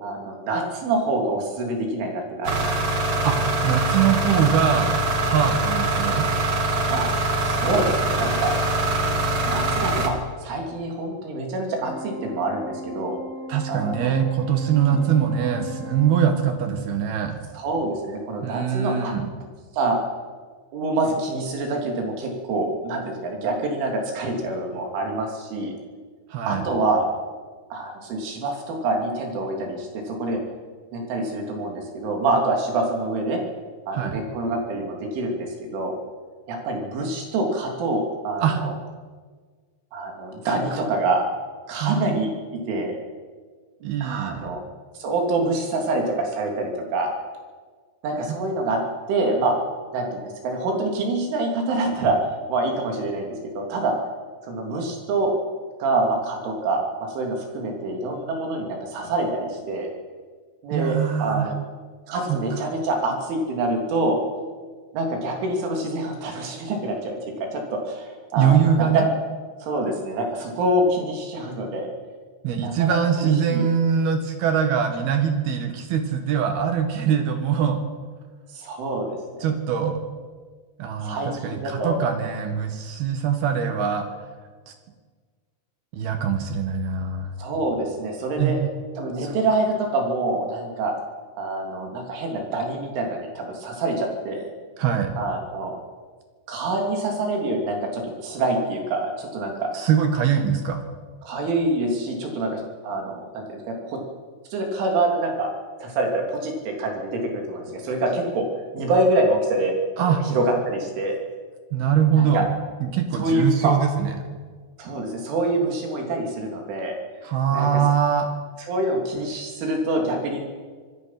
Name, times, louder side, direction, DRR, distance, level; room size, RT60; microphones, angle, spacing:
voice 1, 0.0-2.7 6.9-7.1 7.4-8.5 9.5-13.2 13.7-14.2 14.9-15.0 17.5-19.1 19.7-20.0 20.7-25.7 26.5-27.1 27.7-30.4 30.9-33.4 33.9-35.9 36.5-38.7 39.9-41.3 41.7-43.0 44.0-44.6 45.0-47.1 48.0-48.8 49.1-49.5 49.9-53.3 53.6-53.9 54.5-55.3 55.8-59.9 60.6-61.6 62.1-64.2 64.9-69.1 69.6-71.9 72.6-73.7 78.5-79.5 81.0-82.0 87.4-88.6 89.0-91.0 91.4-94.5 95.2-95.8 96.5-99.7 101.2-104.0 104.5-105.5 105.8-108.4 108.7-109.8 110.3-111.2 112.1-112.5 113.2-113.7 114.8-117.0 117.5-117.7 118.7-120.4, right 2 dB, 90° right, 2 dB, 5.7 m, -26 dB
sound 1, 2.4-10.1, right 2 dB, 45° right, 2.0 m, -23 dB
voice 2, 3.6-5.0 5.2-6.3 13.5-17.4 18.4-19.3 26.3-26.6 33.9-34.2 38.4-38.6 40.7-40.8 41.7-42.0 43.8-44.5 60.7-61.5 62.3-62.6 68.4-69.1 72.4-77.8 79.4-80.0 80.8-84.1 84.7-84.8 85.9-87.3 88.4-88.6 89.2-89.3 94.8-95.1 99.7-100.8 110.0-110.2 111.7-112.5 112.9-114.1 117.2-118.3, right 8 dB, 60° right, 6 dB, 3.4 m, -22 dB
Organ, 11.8-16.9, equal, 50° left, 6.0 m, -37 dB
25.5 x 17.5 x 6.0 m, 1.5 s
omnidirectional pair, 5.4 m